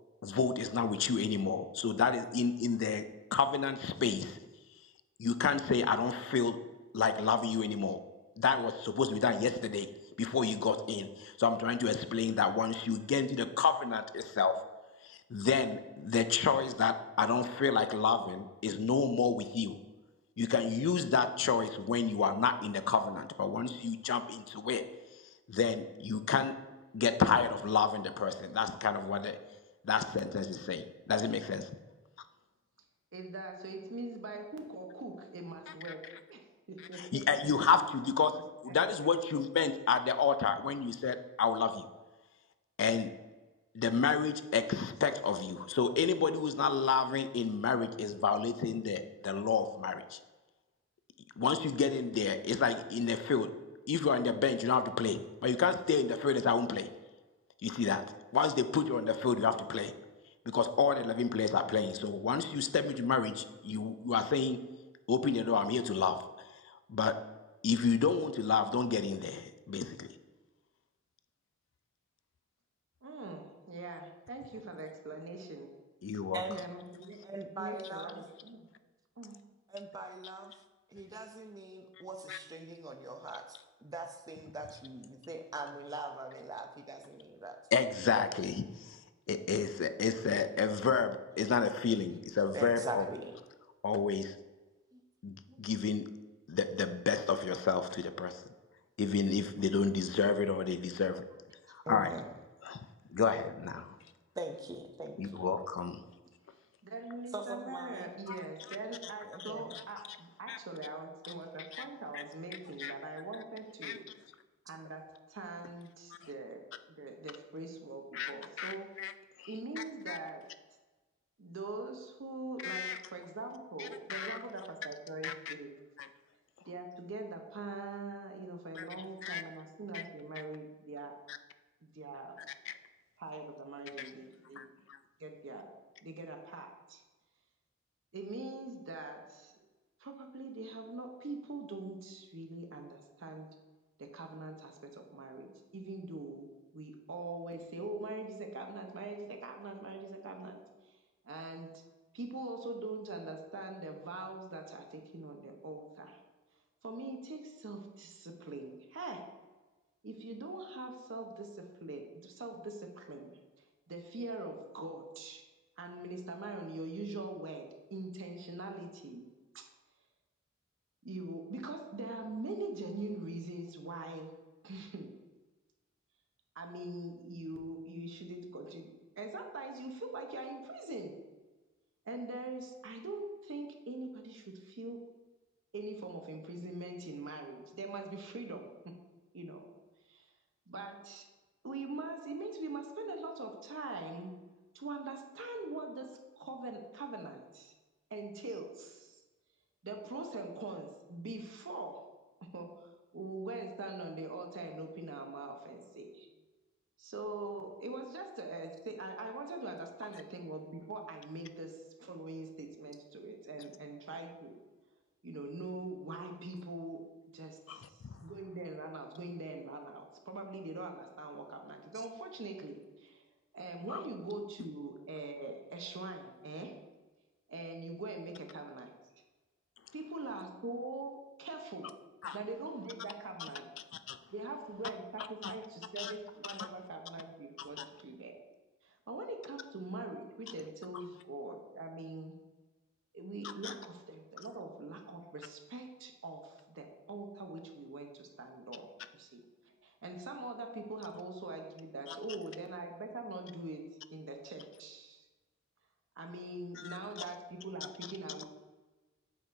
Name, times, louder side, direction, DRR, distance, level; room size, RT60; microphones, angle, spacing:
voice 1, 0.2-3.0 3.3-4.4 5.2-6.6 6.9-8.0 8.4-9.9 10.2-14.6 15.1-19.8 20.4-24.8 25.5-26.6 26.9-29.4 29.8-31.7 37.0-38.4 38.6-41.9 42.8-43.1 43.7-50.2 51.4-53.5 53.9-56.9 57.6-58.0 58.3-59.9 60.5-64.6 65.1-66.2 66.7-67.2 67.6-70.1 76.0-76.4 82.3-82.4 87.7-89.0 89.3-93.0 93.8-94.3 95.2-96.1 96.5-98.4 99.0-101.2 101.9-102.1 102.7-102.8 103.1-104.0 105.2-106.0 108.3-108.4 109.4-109.5 110.5-110.6 112.1-112.2 112.8-112.9 113.8-114.0 118.1-118.3 118.6-119.1 119.4-119.5 119.8-120.2 122.6-123.0 123.8-124.4 125.2-125.5 126.0-126.1 128.8-128.9 129.2-129.4 129.9-130.0 132.7-132.8 134.0-134.1 134.6-134.7 217.7-217.8 223.9-224.0 232.2-232.4 234.1-234.2 235.4-235.5 236.0-236.1 236.5-236.7 237.8-237.9 243.4-243.7 256.8-256.9, left 6 dB, 75° left, 12 dB, 0.4 m, -30 dB
voice 2, 33.1-36.0 36.3-37.5 38.6-39.1 73.0-75.7 76.5-77.2 77.6-78.7 79.2-79.4 106.8-114.1 114.7-115.0 115.3-116.6 116.9-118.9 119.5-120.4 121.4-125.8 126.6-131.1 131.8-132.4 133.2-134.7 135.2-135.7 136.0-137.0 138.1-139.5 140.0-143.5 144.0-146.5 146.7-150.6 151.2-151.8 152.1-156.2 156.8-159.2 160.0-163.3 163.9-165.4 165.8-169.3 169.5-169.6 171.0-174.3 174.6-175.1 176.6-181.2 182.1-185.0 185.7-188.7 189.3-189.7 190.1-190.2 190.7-191.2 191.6-194.3 194.7-196.1 196.4-197.7 198.1-199.2 199.8-202.1 202.5-206.3 207.0-211.7 212.0-214.6 215.2-217.0 217.3-223.2 223.5-226.7 227.5-228.9 229.9-231.9 232.3-233.7 234.3-238.4 238.8-242.3 243.1-249.4 249.8-253.8 254.1-255.2 256.2-258.4, right 2 dB, 85° right, 5 dB, 0.8 m, -43 dB
voice 3, 77.2-78.2 79.7-80.6 80.9-87.6 92.5-93.3 94.9-95.0 95.5-95.6 101.9-102.3 104.4-105.5 107.3-108.1 109.2-109.8, right 2 dB, 20° right, 6 dB, 0.5 m, -42 dB
8.2 x 4.4 x 2.6 m, 1.2 s
head